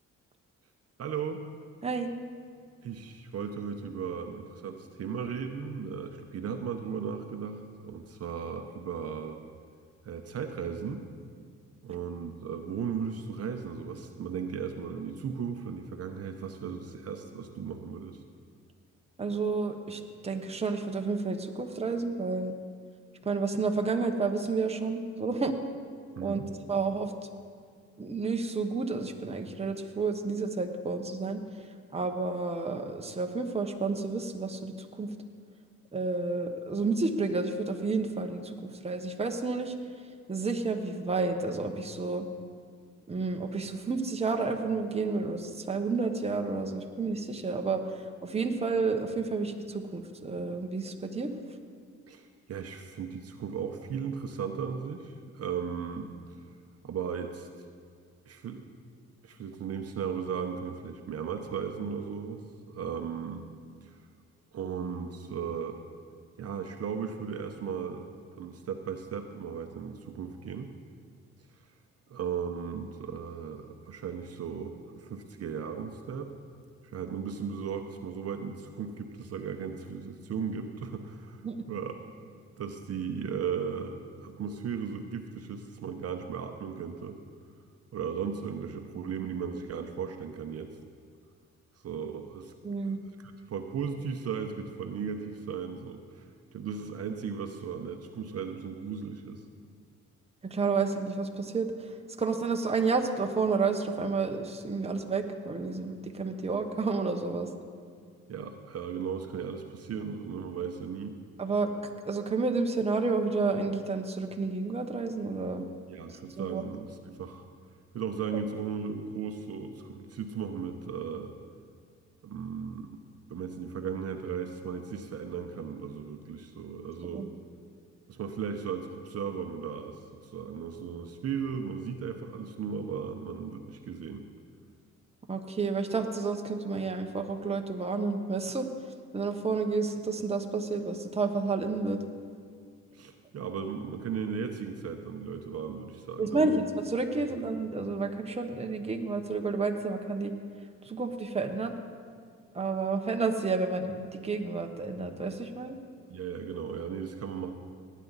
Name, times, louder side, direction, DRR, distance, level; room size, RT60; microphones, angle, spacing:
voice 1, 1.0-1.4 2.8-9.4 10.0-11.1 11.8-18.2 26.2-26.5 52.1-56.4 56.8-57.5 58.3-58.7 59.2-63.5 63.8-64.0 64.5-65.8 66.4-70.7 72.1-76.3 76.8-82.0 82.6-87.2 87.9-90.8 91.8-92.5 92.8-99.4 108.3-111.2 115.9-117.4 117.9-121.3 122.2-123.0 123.3-127.3 128.1-134.3 142.9-146.6 156.1-157.5, right 6 dB, 55° right, 5 dB, 0.9 m, -36 dB
voice 2, 19.2-22.5 23.2-25.5 26.2-26.4 26.7-27.1 28.0-31.4 31.9-35.1 35.9-39.7 40.3-42.3 43.1-51.3 81.4-81.6 92.6-93.0 100.4-101.9 102.2-107.5 111.4-111.7 112.1-115.6 116.4-116.6 127.1-127.3 135.3-138.7 139.1-142.0 146.2-150.3 150.8-151.7 152.5-155.8, right 4 dB, 20° right, 4 dB, 1.1 m, -30 dB
18.5 x 9.4 x 4.1 m, 2.1 s
cardioid pair, 90°, 30 cm